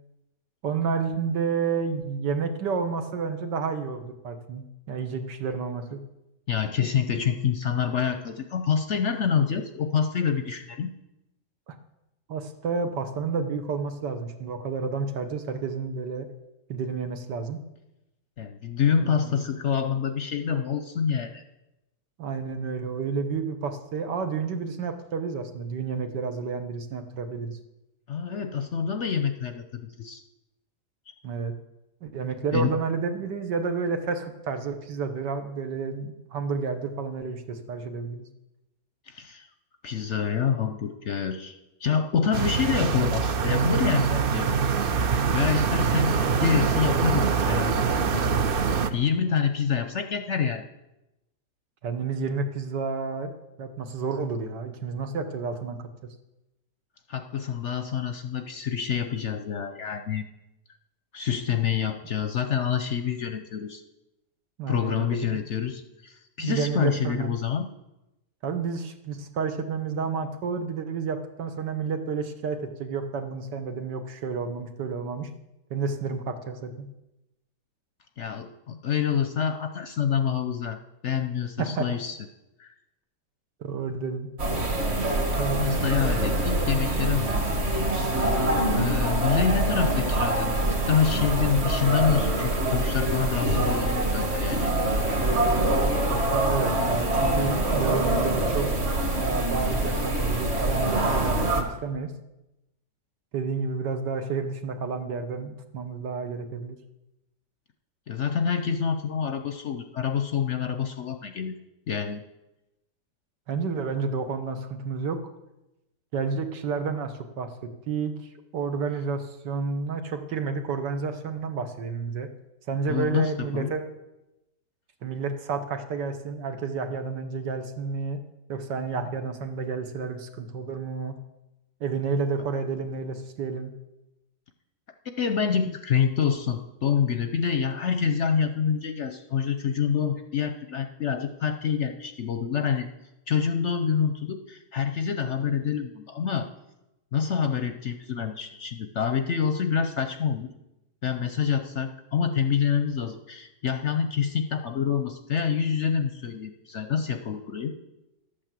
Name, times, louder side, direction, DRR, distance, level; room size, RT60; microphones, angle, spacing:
voice 1, 0.6-6.0 11.7-11.8 12.3-16.3 16.7-17.6 19.0-19.3 22.2-27.6 31.2-31.5 32.0-38.2 51.8-53.3 53.6-55.9 64.6-65.4 66.4-67.3 68.4-75.3 75.7-76.9 81.6-81.9 83.6-84.3 85.4-85.9 96.1-98.7 99.2-102.1 103.3-106.8 113.5-115.2 116.1-118.1 118.5-122.3 122.7-123.9 125.0-128.2 128.5-131.2 131.8-133.7, right 5 dB, 85° right, 7 dB, 1.8 m, -30 dB
voice 2, 6.5-10.9 18.4-21.4 28.1-30.2 32.5-32.7 39.1-39.5 39.8-44.5 45.3-48.2 48.9-50.6 57.1-60.2 61.1-63.8 64.7-67.7 78.2-82.2 82.6-82.7 85.6-88.1 88.3-90.6 90.9-94.7 108.1-111.6 111.9-112.2 122.9-123.7 135.2-142.9 143.3-146.5 147.1-150.5 151.0-157.7, left 7 dB, 60° left, 8 dB, 0.8 m, -27 dB
sound 1, 42.3-48.9, right 5 dB, 65° right, 0.5 m, -24 dB
sound 2, 84.4-101.6, right 1 dB, 40° right, 1.9 m, -25 dB
12.0 x 8.7 x 7.5 m, 0.95 s
omnidirectional pair, 1.8 m